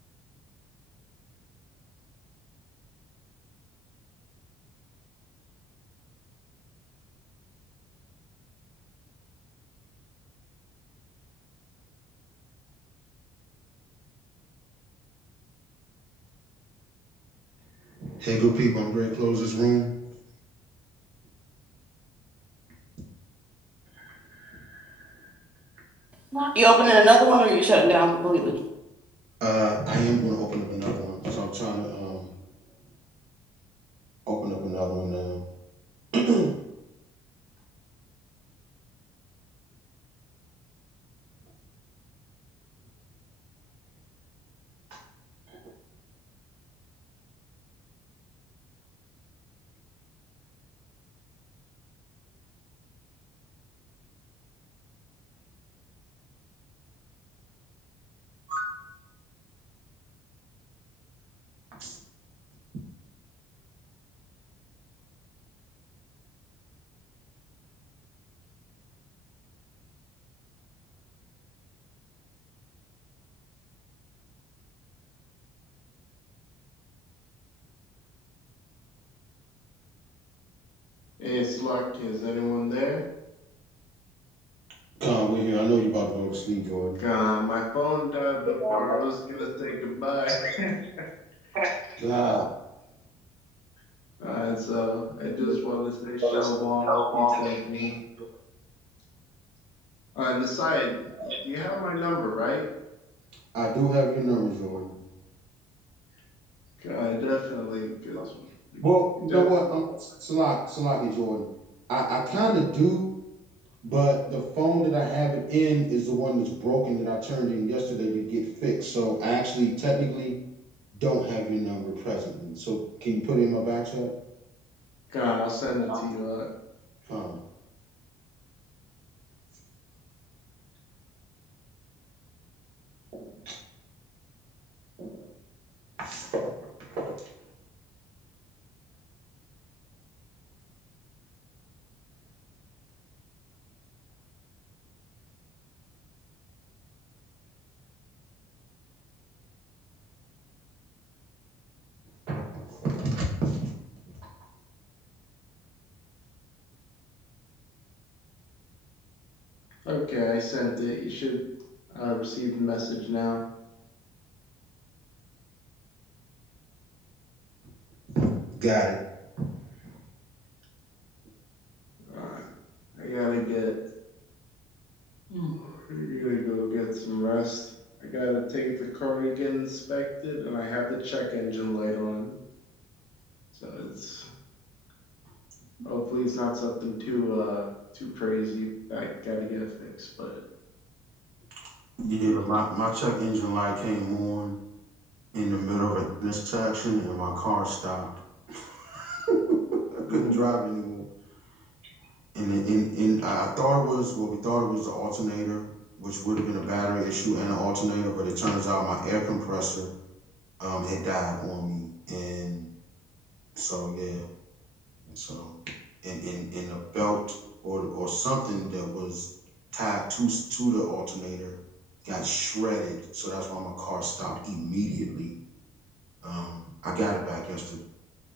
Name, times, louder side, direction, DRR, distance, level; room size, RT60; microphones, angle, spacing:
voice 1, 18.0-19.9 24.0-25.1 27.3-27.4 29.4-32.3 34.3-35.5 36.1-36.6 44.9-45.0 58.5-58.7 61.8-62.0 85.0-87.0 88.5-89.0 89.7-89.8 90.1-90.4 91.5-92.5 95.4-95.5 96.2-96.5 96.9-97.4 101.2-101.4 103.5-104.9 108.1-108.3 108.8-111.5 111.9-113.2 113.8-120.4 121.0-124.1 125.9-126.0 127.1-127.4 133.5-133.6 135.0-135.3 136.0-137.2 152.3-153.7 168.2-169.0 169.4-169.5 192.0-194.6 195.3-198.1 198.5-201.1 202.3-205.7 206.0-209.9 210.6-212.7 213.6-214.3 215.2-215.5 216.0-217.2 217.6-219.3 219.7-221.5 222.0-225.3 226.2-227.8, right 2 dB, 75° right, -3 dB, 0.8 m, -27 dB
voice 2, 26.3-28.5, right 1 dB, 15° right, 0 dB, 0.6 m, -18 dB
voice 3, 81.2-83.0 87.0-90.7 91.0-91.1 94.2-98.0 100.1-102.6 106.8-108.5 108.7-108.8 109.3-109.7 125.1-126.5 159.8-161.4 161.9-163.4 172.0-172.4 172.9-173.7 175.3-177.7 178.0-182.3 183.6-184.3 185.8-187.7 187.9-190.4 192.2-192.4 200.1-200.3, left 2 dB, 70° left, -2 dB, 0.8 m, -29 dB
2.9 x 2.3 x 2.3 m, 0.89 s
cardioid pair, 100°, 10 cm